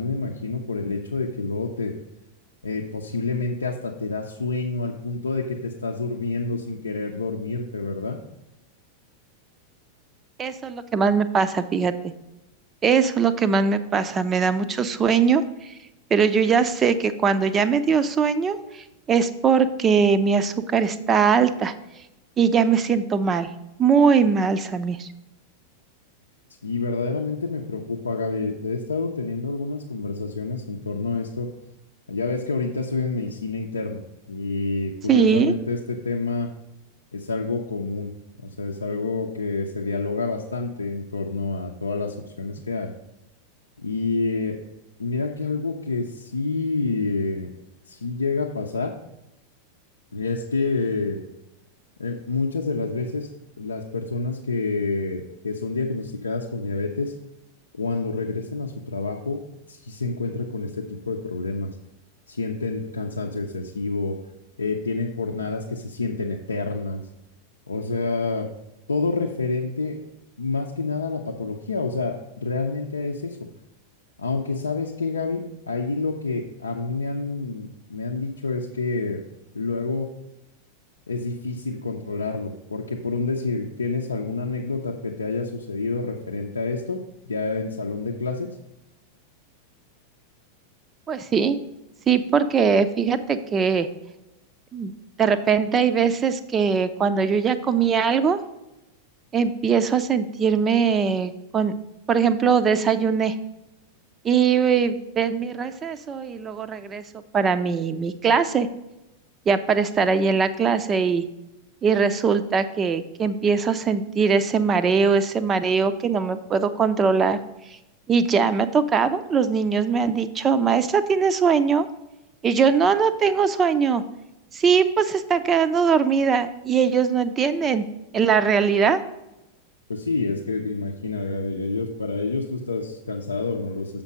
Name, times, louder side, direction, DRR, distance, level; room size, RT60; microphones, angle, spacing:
voice 1, 0.0-1.9 2.6-8.2 26.6-31.5 32.1-36.5 37.1-38.1 38.4-42.9 43.8-44.6 45.0-47.5 47.9-48.9 50.1-51.2 52.0-53.3 53.6-57.1 57.7-59.4 59.7-61.7 62.3-64.2 64.6-67.0 67.7-68.5 68.9-70.0 70.4-73.5 74.2-79.2 79.5-80.1 81.1-87.0 87.3-88.5 129.9-134.0, left 3 dB, 75° left, 0 dB, 0.6 m, -28 dB
voice 2, 10.4-11.9 12.8-15.4 16.1-21.7 22.4-23.5 23.8-25.1 35.1-35.5 91.1-91.6 92.1-93.9 94.7-94.9 95.2-98.4 99.3-101.7 102.1-103.3 104.2-107.0 107.3-108.7 109.5-111.2 111.8-117.4 118.1-121.9 122.4-124.0 124.5-127.9 128.1-129.0, right 6 dB, 25° right, 12 dB, 0.5 m, -21 dB
7.2 x 5.2 x 5.1 m, 0.94 s
figure-of-eight pair, 90°, 0 cm